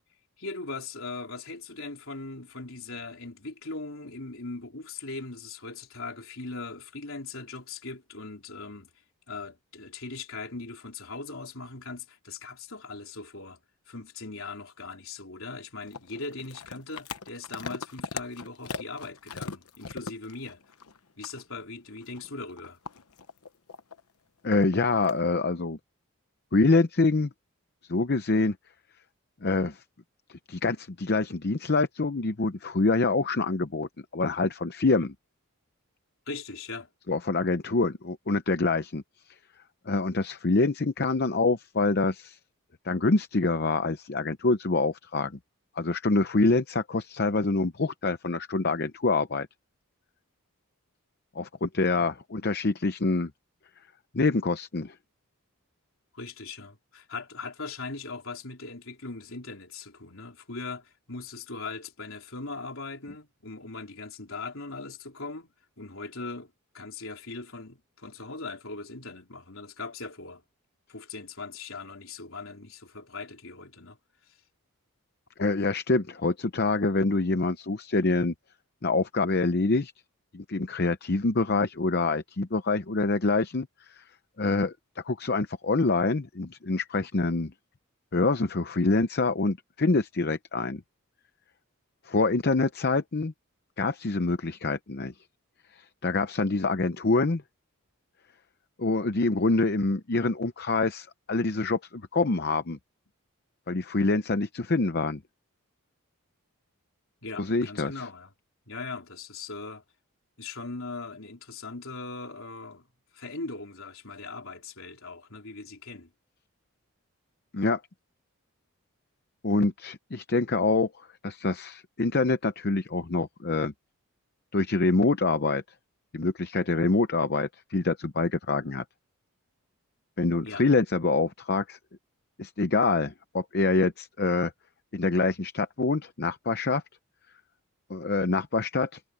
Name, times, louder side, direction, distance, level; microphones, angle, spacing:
voice 1, 0.4-8.9 9.3-13.6 13.9-20.6 21.2-22.8 36.3-36.9 52.0-52.1 56.1-70.4 70.9-74.0 74.3-74.4 107.2-108.3 108.7-109.8 110.4-112.9 113.1-116.1 130.4-130.7, left 3 dB, 65° left, 4.0 m, -40 dB
sound 1, 15.9-21.0 21.2-21.4 22.0-24.0 24.5-25.2, left 5 dB, 85° left, 1.1 m, -39 dB
voice 2, 24.4-25.8 26.5-27.3 27.9-28.6 29.4-29.8 30.3-35.1 37.1-39.0 39.9-42.4 42.8-45.4 45.8-49.5 51.3-53.3 54.1-54.9 75.4-78.3 78.8-79.9 80.3-84.0 84.4-87.5 88.1-90.8 92.0-93.3 93.8-95.1 95.7-97.4 98.8-102.8 103.7-105.2 107.4-108.0 117.5-117.8 119.4-123.7 124.5-125.6 126.1-128.8 130.2-131.8 132.4-134.5 134.9-136.8 137.9-139.0, left 3 dB, 45° left, 0.7 m, -26 dB
head